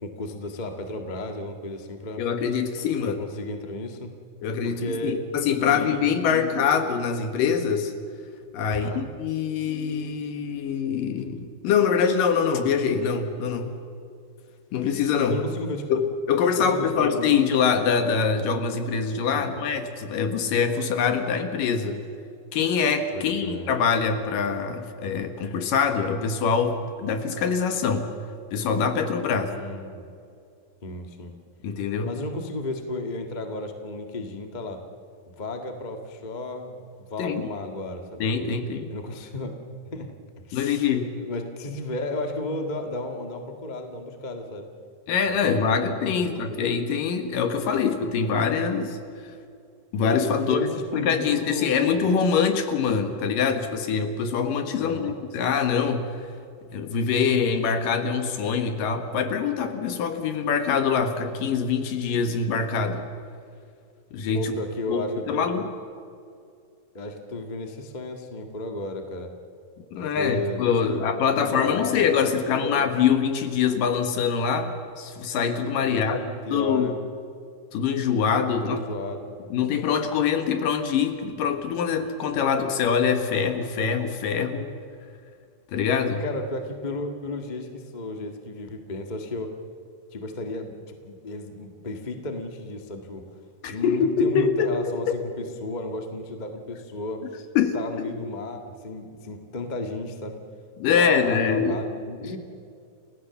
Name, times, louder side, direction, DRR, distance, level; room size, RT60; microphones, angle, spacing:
voice 1, 0.0-2.2 3.0-4.1 4.6-5.2 5.5-6.8 8.7-9.0 15.3-15.9 16.5-17.5 19.3-19.6 23.1-23.7 29.3-30.0 30.8-31.3 32.0-34.8 35.4-38.4 38.9-39.5 39.9-40.1 40.4-40.9 41.2-44.7 45.4-46.6 50.4-52.1 54.8-55.2 64.3-65.4 66.9-69.3 70.0-71.0 71.3-72.0 72.2-72.9 75.8-77.0 78.6-79.3 86.2-89.6 90.1-93.2 93.7-97.2 97.7-100.4 100.9-102.4, left 2 dB, 50° left, 4 dB, 0.5 m, -34 dB
voice 2, 2.2-3.2 4.4-7.9 8.5-13.7 14.7-15.4 15.9-22.0 22.5-28.1 28.5-29.5 31.6-32.1 37.2-37.4 38.2-38.9 40.5-41.1 45.1-49.0 49.9-50.7 50.9-56.1 56.7-63.1 64.1-64.5 64.9-65.6 69.9-76.2 76.5-76.9 77.7-78.8 79.5-84.7 85.7-86.2 93.6-94.8 95.1-95.2 97.6-97.8 98.0-98.1 100.8-101.8 102.2-102.4, left 6 dB, 70° left, 7 dB, 3.0 m, -24 dB
30.0 x 16.0 x 7.1 m, 2.4 s
omnidirectional pair, 4.3 m